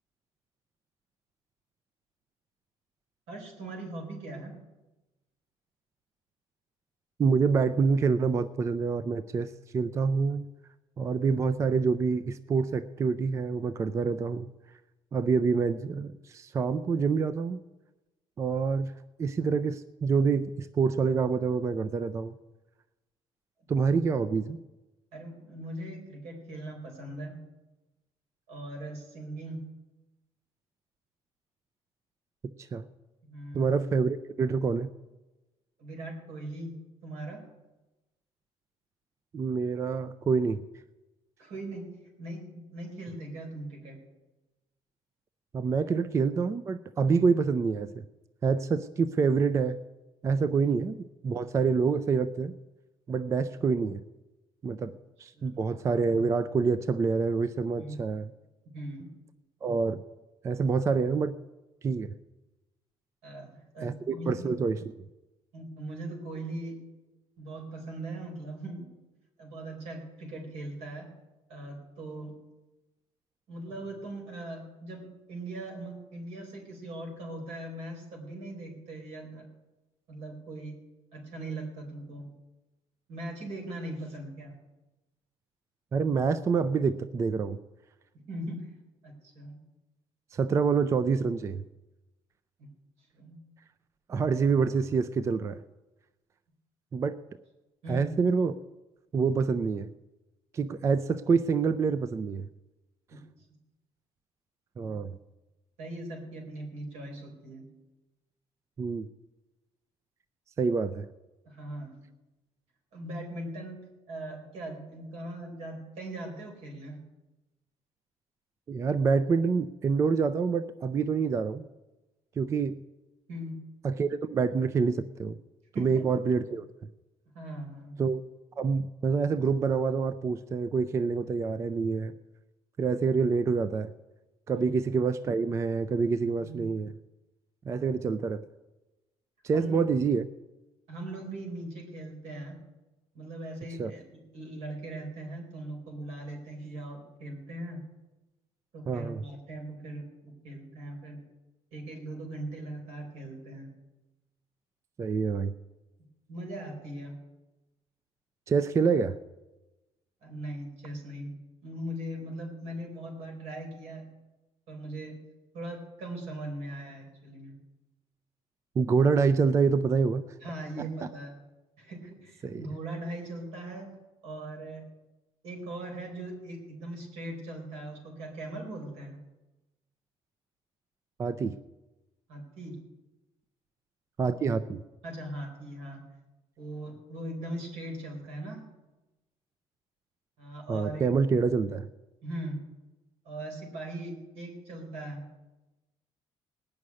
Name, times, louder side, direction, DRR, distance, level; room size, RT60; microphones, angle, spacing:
voice 1, 3.3-4.6 25.1-27.4 28.5-29.7 33.2-33.7 35.8-37.4 41.4-41.9 42.2-44.0 45.8-46.0 50.6-50.7 54.8-54.9 55.3-55.6 57.8-58.0 58.7-59.1 63.2-64.6 65.5-66.8 67.4-69.0 69.4-71.1 71.5-72.4 73.5-79.5 80.1-80.8 81.1-82.3 83.1-84.6 88.3-88.7 89.0-89.6 92.6-92.7 93.1-93.4 97.8-98.2 103.1-103.2 104.8-105.1 105.8-107.7 111.4-112.0 112.9-117.0 123.3-123.6 125.7-126.1 127.3-127.9 134.5-134.9 136.4-136.6 139.5-139.8 140.9-142.6 143.1-144.0 144.3-147.9 148.7-151.2 151.7-153.7 156.3-157.2 160.2-161.3 161.6-164.1 164.7-165.2 165.5-167.6 170.4-171.3 171.8-173.9 174.2-174.9 175.4-179.2 182.3-182.8 185.0-186.0 186.6-188.7 190.4-191.1 192.2-192.6 193.2-195.2, right 1 dB, 85° right, 2 dB, 4.5 m, -40 dB
voice 2, 7.2-10.5 11.0-14.5 15.1-17.6 18.4-18.9 19.2-22.4 23.7-24.6 32.7-32.9 33.5-34.9 39.3-40.6 45.5-48.0 48.4-49.8 50.2-51.0 51.2-52.5 53.1-54.0 54.6-54.9 55.2-58.2 59.6-60.0 60.4-61.4 61.8-62.1 63.8-64.8 85.9-87.6 90.3-91.6 94.1-95.6 96.9-97.2 97.9-98.5 99.1-99.9 100.5-102.5 104.8-105.1 108.8-109.1 110.6-111.1 118.7-121.6 122.4-122.8 123.8-125.4 125.8-126.7 128.0-128.2 128.6-132.1 132.8-133.9 134.5-136.9 137.7-138.4 139.4-140.3 143.8-143.9 148.9-149.2 155.0-155.5 158.5-159.2 168.8-170.2 172.4-172.6 181.2-181.6 184.2-184.8 190.7-191.9, right 5 dB, 25° right, 13 dB, 0.4 m, -27 dB
19.0 x 6.3 x 9.7 m, 1.1 s
cardioid pair, 170°, 11 cm